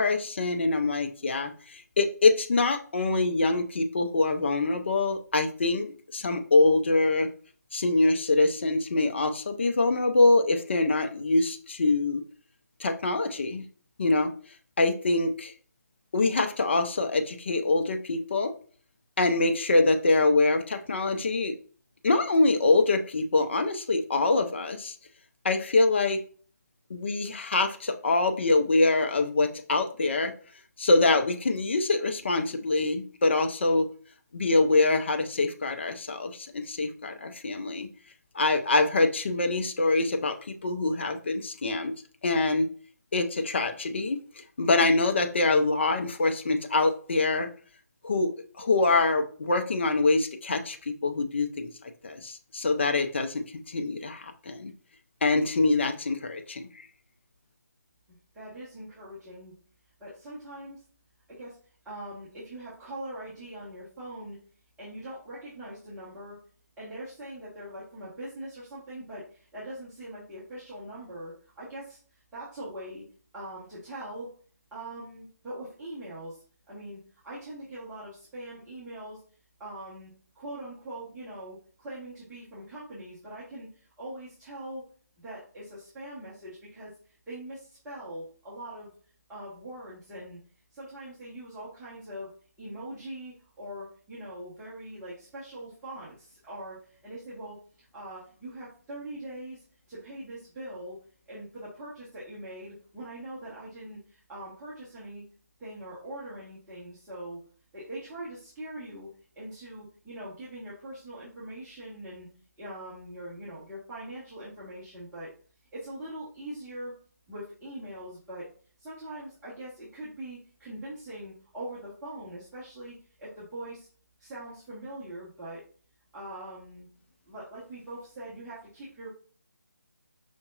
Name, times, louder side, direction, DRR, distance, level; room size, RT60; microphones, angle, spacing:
voice 1, 0.0-5.9 6.1-7.3 7.7-12.2 12.8-13.7 14.0-14.3 14.8-15.5 16.1-18.5 19.2-21.5 22.0-25.0 25.4-26.2 26.9-30.3 30.8-33.9 34.3-37.9 38.3-41.9 42.2-42.7 43.1-47.5 48.0-51.7 52.0-54.7 55.2-56.7, left 3 dB, 40° left, 6 dB, 0.6 m, -24 dB
voice 2, 58.1-59.5 60.0-60.8 61.3-61.6 61.8-64.4 64.8-66.4 66.8-72.0 72.3-73.0 73.3-74.3 74.7-79.2 79.6-84.8 85.2-86.9 87.3-88.9 89.3-90.4 90.7-92.3 92.6-97.6 97.9-101.0 101.3-105.2 105.6-107.4 107.7-109.1 109.3-112.3 112.6-115.3 115.7-116.9 117.3-118.5 118.8-123.9 124.2-125.6 126.1-126.9 127.3-129.1, right 1 dB, 5° right, -12 dB, 1.2 m, -42 dB
5.2 x 4.0 x 2.5 m, 0.43 s
figure-of-eight pair, 155°, 9 cm